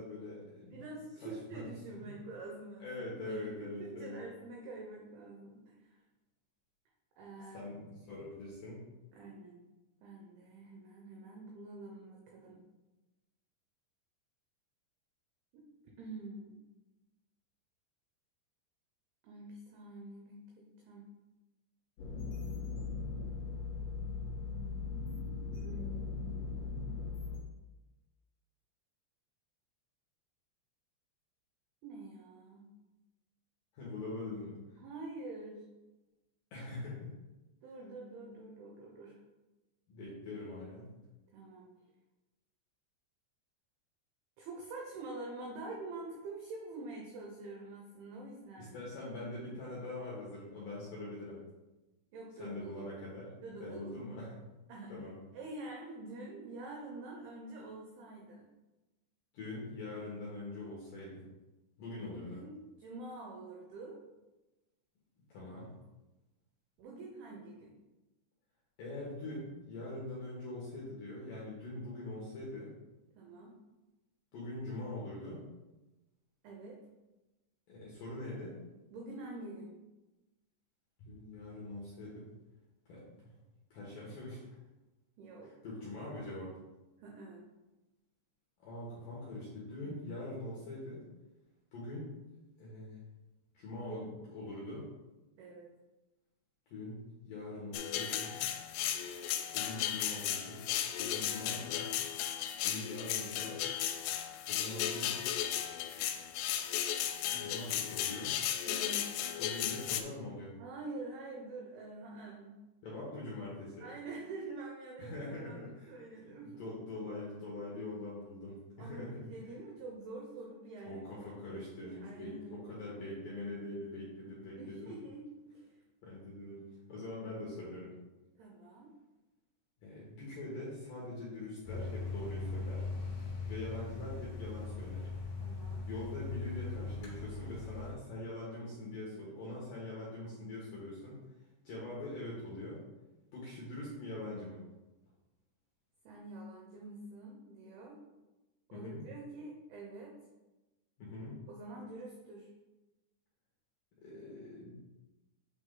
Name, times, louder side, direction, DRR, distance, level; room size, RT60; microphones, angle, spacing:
voice 1, 0.0-0.8 1.2-1.6 2.1-2.2 2.8-4.2 7.5-8.8 33.7-34.6 36.5-37.1 39.9-40.9 48.6-51.4 52.4-53.3 53.6-54.4 54.9-55.2 59.3-61.2 61.8-62.4 65.3-65.7 68.8-72.7 74.3-75.4 77.7-78.6 81.0-82.3 82.9-83.3 83.7-84.6 85.6-86.5 88.6-91.0 91.7-92.1 92.6-93.0 93.5-94.9 96.7-98.3 99.5-100.6 101.0-101.9 102.6-103.6 104.5-105.2 107.3-108.4 109.4-110.5 112.8-113.9 115.0-116.0 116.2-116.3 116.6-119.3 120.9-124.9 126.0-126.6 126.9-127.9 129.8-132.8 133.5-135.1 135.9-141.2 141.6-142.8 143.3-144.6 148.7-149.0 151.0-151.3 154.0-154.7, left 2 dB, 70° left, -6 dB, 2.1 m, -43 dB
voice 2, 0.7-6.0 7.2-7.6 9.1-9.6 10.0-12.6 15.5-16.6 19.2-21.1 25.5-26.9 31.8-32.7 34.8-35.6 37.6-39.2 41.3-41.7 44.4-48.8 52.1-52.7 53.4-54.0 54.7-54.9 55.3-58.5 62.1-64.0 66.8-67.7 73.2-73.5 76.4-76.8 78.9-79.7 85.2-85.5 87.0-87.5 93.9-94.2 95.4-95.7 108.7-109.1 110.6-112.6 113.8-116.6 118.8-121.1 121.5-122.8 124.6-125.7 128.4-128.9 135.4-135.9 146.1-148.0 148.7-150.2 151.5-152.5, right 2 dB, 85° right, -1 dB, 2.2 m, -46 dB
sound 1, 22.0-27.4, left 4 dB, 55° left, 2.9 m, -39 dB
sound 2, 97.7-110.0, left 11 dB, 85° left, 3.0 m, -35 dB
sound 3, 131.6-137.9, left 4 dB, 35° left, 2.2 m, -40 dB
8.8 x 3.4 x 3.7 m, 1.1 s
omnidirectional pair, 5.6 m